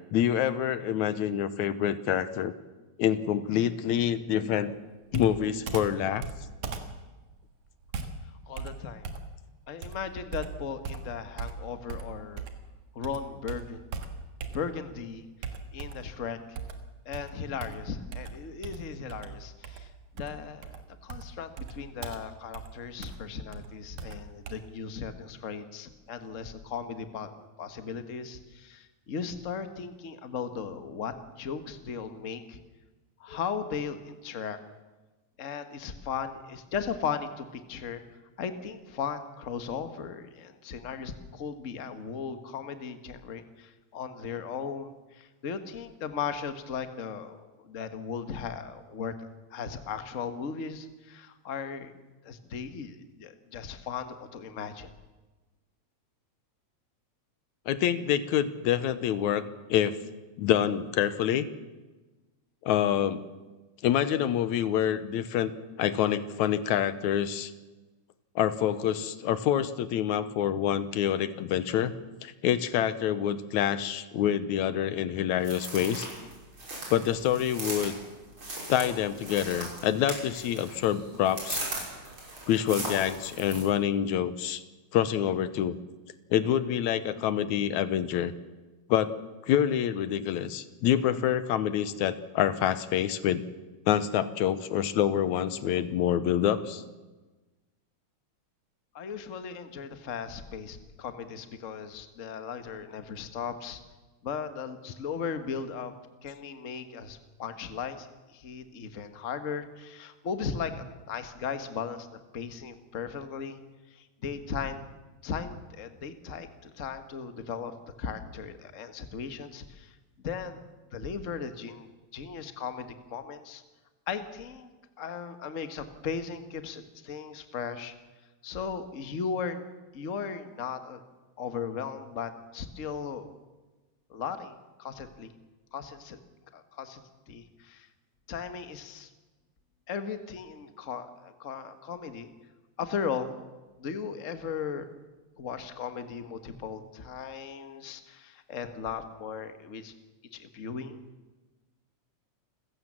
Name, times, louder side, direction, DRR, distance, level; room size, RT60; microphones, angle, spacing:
voice 1, 0.0-2.5 3.0-4.8 5.1-6.3 33.3-33.4 57.7-60.0 60.4-61.5 62.6-63.3 63.8-65.5 65.8-67.5 68.4-71.9 72.2-76.1 76.9-78.0 78.7-81.6 82.5-84.6 84.9-85.8 86.3-88.3 88.9-89.1 89.5-93.4 93.9-96.8, left 10 dB, 80° left, 14 dB, 2.3 m, -27 dB
Computer keyboard, 5.1-12.7 13.0-14.9 15.4-16.2 16.6-24.6, right 4 dB, 85° right, 3.1 m, -40 dB
voice 2, 8.5-9.1 9.7-12.4 12.9-13.8 14.5-15.2 15.7-16.6 17.0-19.9 20.2-20.7 21.0-27.3 27.6-32.6 33.2-34.6 35.4-38.0 38.4-49.1 49.5-51.9 52.2-54.9 98.9-103.8 104.2-105.9 106.2-112.1 112.3-113.6 113.9-114.8 115.2-117.7 118.0-119.9 120.2-120.6 120.9-123.6 124.1-124.7 125.0-127.9 128.4-129.6 129.9-131.0 131.4-133.3 134.1-135.3 135.7-136.2 136.5-137.0 137.3-137.9 138.3-139.1 139.9-142.3 142.8-143.4 143.8-144.9 145.4-149.9 150.3-151.0, left 6 dB, 40° left, 9 dB, 1.2 m, -37 dB
sound 1, 75.4-83.6, right 2 dB, 45° right, 6.5 m, -38 dB
28.0 x 16.0 x 7.4 m, 1.2 s
omnidirectional pair, 3.3 m